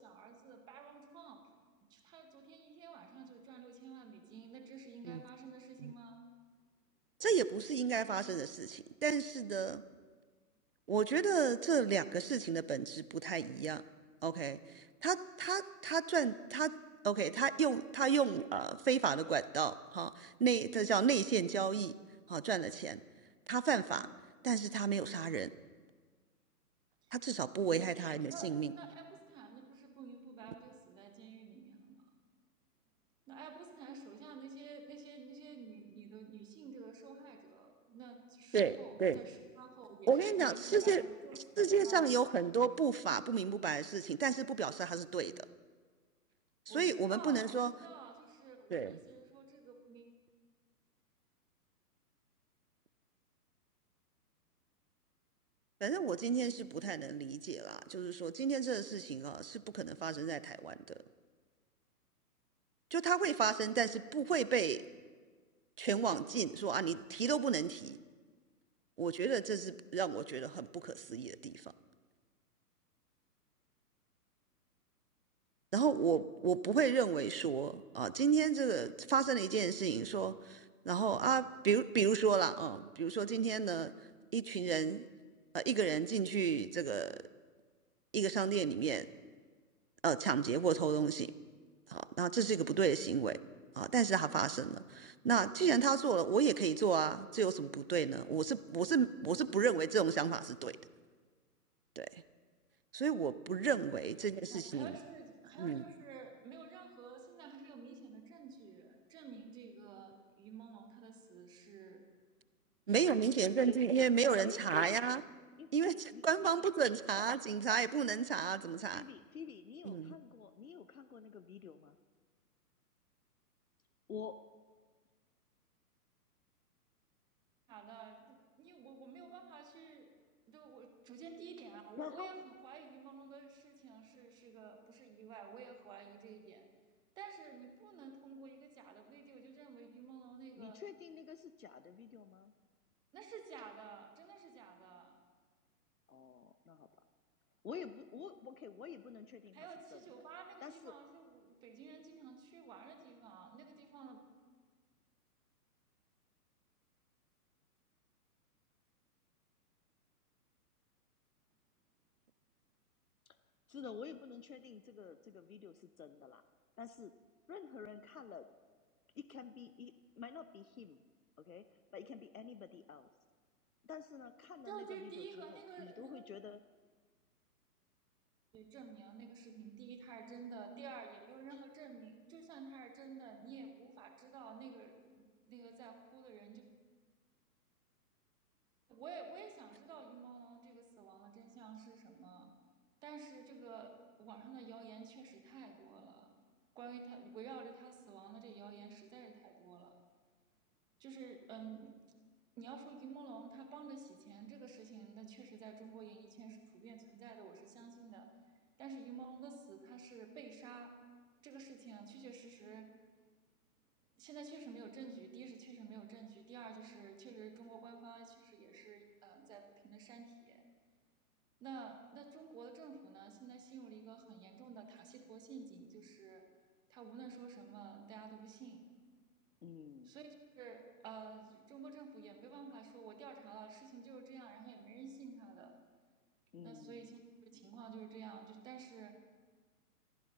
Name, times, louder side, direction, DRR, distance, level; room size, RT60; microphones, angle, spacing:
voice 1, 0.0-1.5 1.9-6.2 27.0-27.2 27.5-27.9 28.3-32.2 33.3-42.1 46.7-50.1 104.5-112.1 112.9-113.8 127.7-130.1 130.5-136.7 137.2-140.8 143.1-145.2 149.5-154.2 174.7-176.2 178.5-186.7 188.9-192.5 193.0-193.9 194.2-196.3 196.7-200.0 201.0-201.9 202.6-208.3 208.8-211.0 211.4-212.9 214.2-220.6 221.6-226.5 226.9-228.9 230.0-230.3 230.6-235.8 236.6-239.2, right 6 dB, 10° right, 6 dB, 0.8 m, -52 dB
voice 2, 7.2-9.8 10.9-13.8 14.2-16.7 17.0-21.9 22.3-23.0 23.5-24.1 24.4-25.5 27.1-28.7 38.5-39.2 40.1-41.0 41.6-45.3 46.7-47.7 48.7-49.0 55.8-60.8 62.9-64.8 65.8-68.0 69.0-71.7 75.7-83.9 84.3-85.1 85.5-87.2 88.1-89.1 90.0-91.3 91.9-93.4 93.8-100.7 102.0-102.1 102.9-105.0 105.6-105.8 112.9-115.2 115.7-119.0 119.9-120.2, right 7 dB, 40° right, 16 dB, 0.5 m, -33 dB
voice 3, 114.4-115.1 115.6-116.7 118.9-122.0 124.1-124.4 132.0-132.3 140.6-142.5 146.1-146.9 147.6-150.0 150.6-150.9 163.7-166.4 166.8-167.1 167.5-168.5 169.2-171.0 171.4-171.6 171.9-173.1 173.8-176.6 181.5-181.6 229.6-230.2 236.5-237.1, left 7 dB, 65° left, 12 dB, 0.9 m, -50 dB
24.0 x 15.0 x 3.9 m, 1.5 s
figure-of-eight pair, 125°, 47 cm